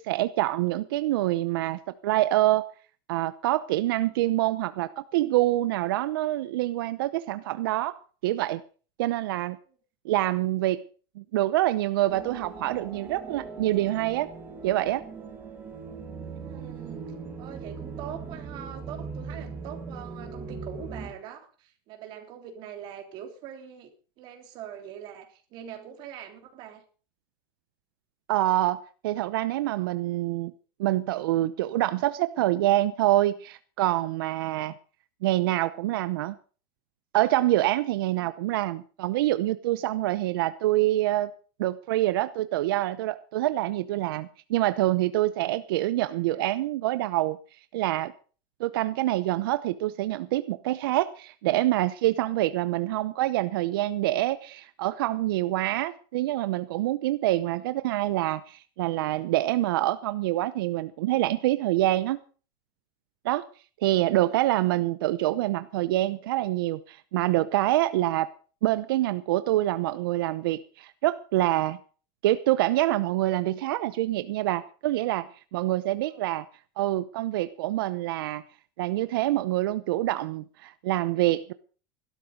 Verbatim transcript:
sẽ chọn những cái người mà supplier, ờ, có kỹ năng chuyên môn hoặc là có cái gu nào đó nó liên quan tới cái sản phẩm đó, kiểu vậy. Cho nên là làm việc được rất là nhiều người và tôi học hỏi được nhiều rất là nhiều điều hay á, kiểu vậy á. Ừm, ơ, vậy cũng tốt quá ha, tốt tôi thấy là tốt hơn, ơ, công ty cũ của bà rồi đó. Mà bà làm công việc này là, kiểu, freelancer, vậy là ngày nào cũng phải làm hả bà? Ờ, thì thật ra nếu mà mình mình tự chủ động sắp xếp thời gian thôi, còn mà ngày nào cũng làm hả? Ở trong dự án thì ngày nào cũng làm, còn ví dụ như tôi xong rồi thì là tôi ơ, được free rồi đó, tôi tự do rồi, tôi đ tôi thích làm gì tôi làm. Nhưng mà thường thì tôi sẽ, kiểu, nhận dự án gối đầu, là tôi canh cái này gần hết thì tôi sẽ nhận tiếp một cái khác, để mà khi xong việc là mình hông có dành thời gian để ở không nhiều quá. Thứ nhất là mình cũng muốn kiếm tiền mà, cái thứ hai là là là để mà ở không nhiều quá thì mình cũng thấy lãng phí thời gian á. Đó, thì được cái là mình tự chủ về mặt thời gian khá là nhiều, mà được cái á là bên cái ngành của tui là mọi người làm việc rất là kiểu, tui cảm giác là mọi người làm việc khá là chuyên nghiệp nha bà. Có nghĩa là mọi người sẽ biết là, ừ, công việc của mình là là như thế, mọi người luôn chủ động làm việc.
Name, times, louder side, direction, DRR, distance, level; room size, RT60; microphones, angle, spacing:
voice 1, 0.0-2.7 3.1-8.6 9.0-9.6 10.0-10.8 11.2-14.3 14.6-15.0 28.3-30.5 30.8-34.7 35.2-36.3 37.1-41.3 41.6-47.4 47.7-48.1 48.6-62.2 63.2-63.4 63.8-68.3 68.6-71.8 72.2-76.4 76.8-78.4 78.8-81.5, right 16 dB, 90° right, 13 dB, 0.7 m, -26 dB
sound 1, 12.1-21.1, right 4 dB, 15° right, 2.7 m, -40 dB
voice 2, 16.4-17.0 17.4-26.8 29.8-29.9 38.1-38.3 46.1-46.5 57.5-57.7 64.1-64.8 76.1-76.3, right 9 dB, 40° right, 4 dB, 3.2 m, -43 dB
15.5 x 12.5 x 5.3 m, 0.40 s
supercardioid pair, 165°, 11 cm